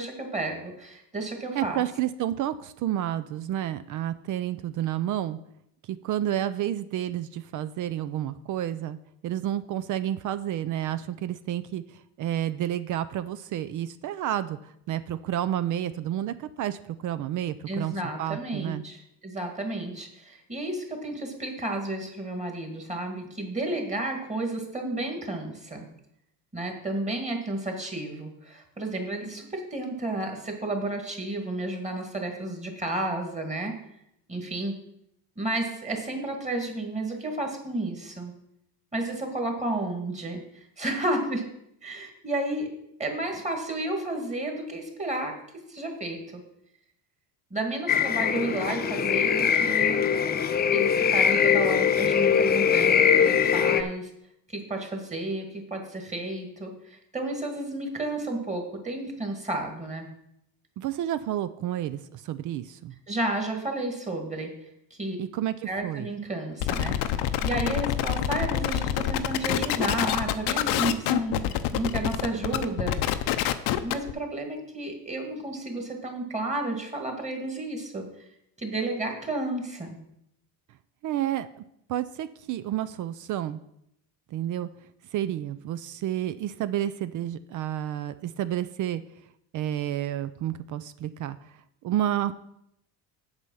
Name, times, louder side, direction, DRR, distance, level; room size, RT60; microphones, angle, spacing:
voice 1, 0.0-1.8 17.7-25.9 26.5-33.7 34.3-34.7 35.4-38.3 38.9-41.5 41.8-42.7 43.0-45.3 45.7-46.4 47.5-50.0 50.7-54.1 54.5-60.1 63.1-64.5 65.0-65.2 65.7-73.5 73.8-78.0 78.6-80.0, right 2 dB, 15° right, 3 dB, 2.0 m, -32 dB
voice 2, 1.5-5.4 5.9-9.0 9.2-11.8 12.2-18.8 60.8-62.9 65.2-66.1 81.0-81.6 81.9-83.6 84.3-84.7 85.1-89.0 89.5-91.4 91.8-92.3, right 12 dB, 50° right, 14 dB, 0.5 m, -30 dB
sound 1, 47.9-53.8, left 7 dB, 25° left, 0.4 m, -22 dB
sound 2, 66.6-74.1, left 12 dB, 75° left, 0.8 m, -26 dB
8.0 x 6.9 x 5.6 m, 0.76 s
cardioid pair, 130°, 40 cm